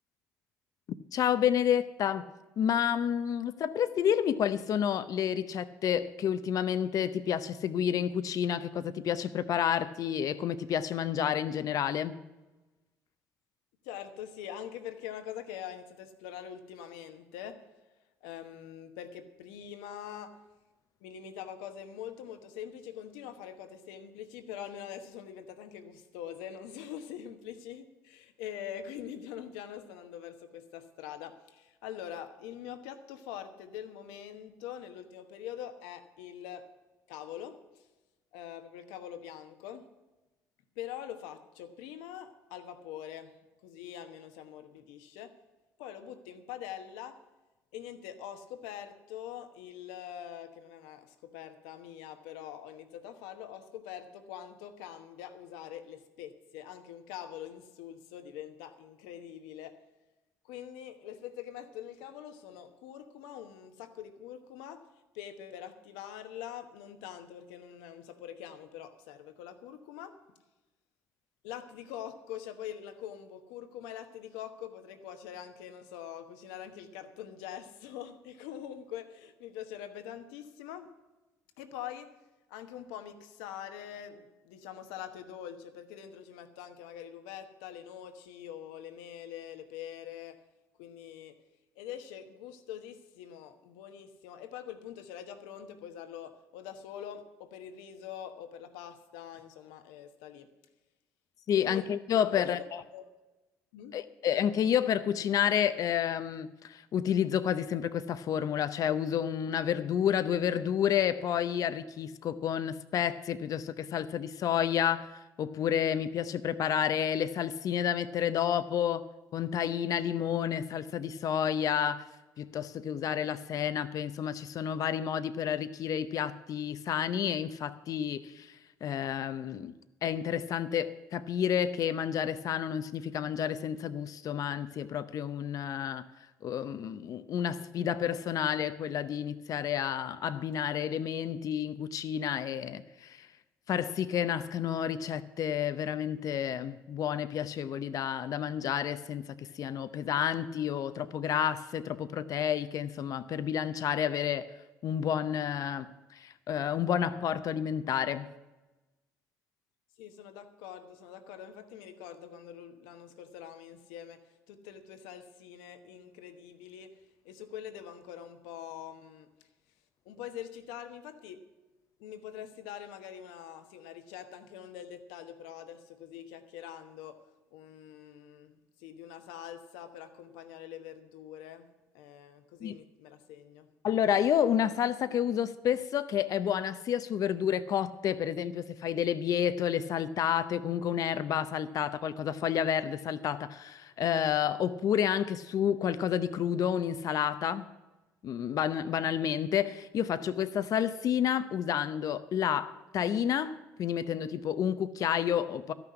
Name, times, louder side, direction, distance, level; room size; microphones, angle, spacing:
voice 1, 1.1-2.3 2.6-12.2 101.5-102.6 103.9-119.1 119.3-122.1 122.4-129.7 130.0-136.1 136.4-143.3 143.7-154.5 154.8-158.3 182.6-182.7 183.8-197.7 198.2-205.7, left 9 dB, 55° left, 0.6 m, -30 dB
voice 2, 13.8-17.6 18.2-20.4 21.0-36.7 37.1-37.9 38.3-39.9 40.8-43.4 43.6-45.3 45.8-47.2 47.7-59.8 60.4-64.9 65.1-70.2 71.4-80.9 81.6-82.1 82.5-90.4 90.8-91.4 91.8-100.5 101.6-101.9 102.3-102.7 102.9-103.0 103.7-104.0 160.0-169.3 170.0-171.5 172.0-177.2 177.5-181.7 181.9-183.7, left 10 dB, 80° left, 1.1 m, -44 dB
13.0 x 6.0 x 9.5 m
hypercardioid pair, 65°, 7 cm